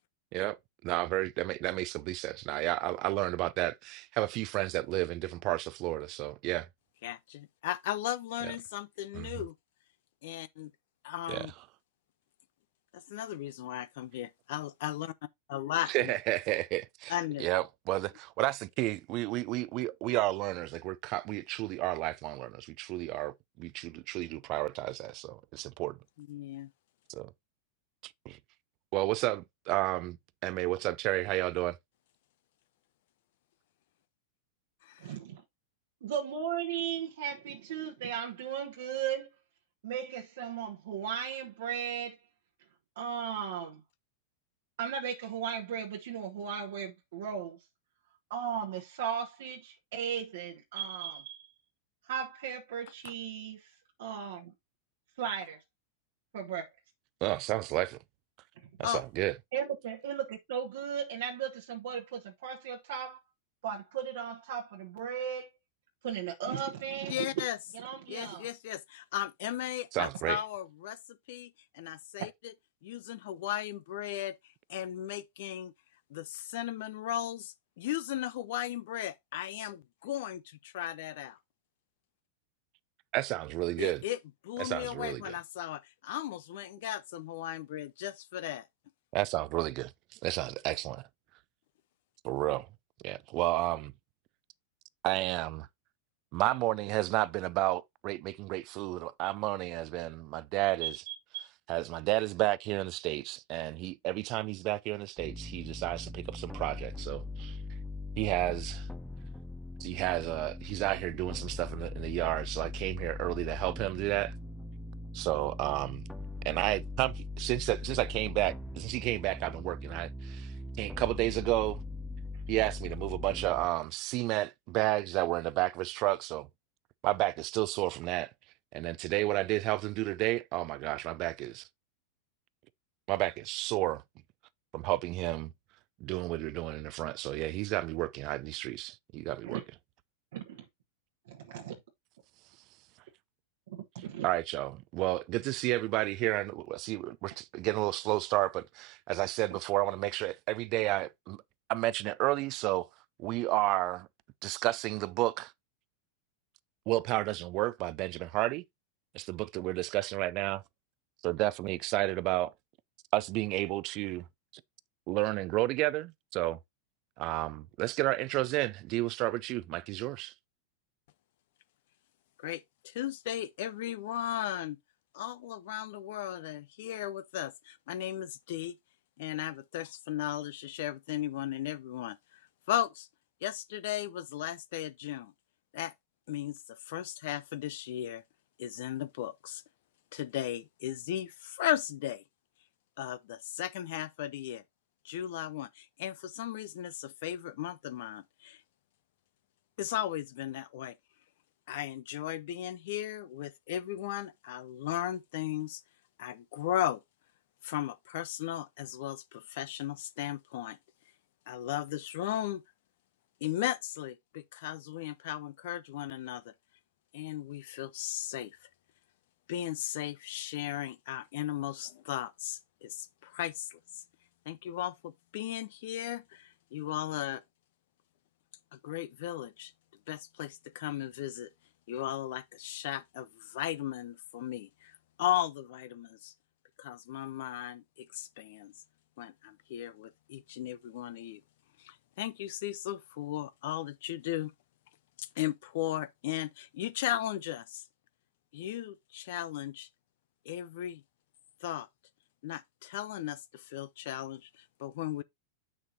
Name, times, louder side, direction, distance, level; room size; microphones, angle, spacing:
voice 1, 0.3-6.7 8.4-8.5 9.1-9.3 11.3-11.5 15.9-17.1 17.4-26.0 27.1-27.3 28.0-28.4 28.9-30.2 30.4-31.8 57.2-58.0 58.8-59.3 69.9-70.4 83.1-84.0 84.6-85.3 89.1-91.1 92.2-92.7 93.0-93.9 95.0-95.7 96.3-101.0 101.7-107.6 108.2-108.9 109.8-114.4 115.1-116.0 116.4-121.8 122.5-126.5 127.0-128.3 128.7-131.7 133.1-134.0 134.7-135.5 136.0-139.6 144.2-151.4 151.7-152.9 153.2-154.1 154.4-155.5 156.9-158.6 159.1-160.6 161.2-162.5 163.1-164.2 165.1-166.6 167.2-170.3, right 18 dB, 45° right, 0.4 m, -31 dB
voice 2, 7.0-9.5 10.2-10.7 11.0-11.5 12.9-15.1 15.5-16.1 17.1-17.5 26.2-26.7 34.8-35.2 58.8-59.0 67.1-67.6 68.1-71.0 71.3-72.5 72.8-74.4 74.7-75.7 76.1-81.4 83.8-84.2 84.4-88.7 172.4-174.8 175.1-178.7 179.2-182.4 182.7-183.1 183.4-185.3 185.7-185.9 186.3-188.2 188.6-189.6 190.1-192.2 193.0-194.6 195.0-198.6 199.8-200.9 201.7-205.8 206.2-207.0 207.6-210.8 211.5-212.6 213.4-216.5 217.1-218.6 219.5-223.8 224.5-227.4 228.7-229.7 230.1-231.5 231.9-236.3 236.8-238.7 239.2-241.4 241.8-244.5 245.2-247.8 248.5-249.9 250.5-251.0 251.6-251.9 252.4-255.2, left 12 dB, 60° left, 0.4 m, -36 dB
voice 3, 35.0-35.4 36.0-39.3 39.8-42.2 43.0-43.8 44.8-47.6 48.3-51.5 52.1-53.7 54.0-54.5 55.2-55.6 56.3-56.7 59.5-63.2 63.6-65.5 66.0-67.3 67.7-68.5 100.8-101.5 139.4-139.6 140.3-140.6 141.3-141.8 143.7-144.3, right 8 dB, 65° right, 1.1 m, -36 dB
sound 1, 105.2-123.7, left 2 dB, ahead, 0.5 m, -41 dB
7.3 x 6.3 x 2.7 m
hypercardioid pair, 95°, 0 cm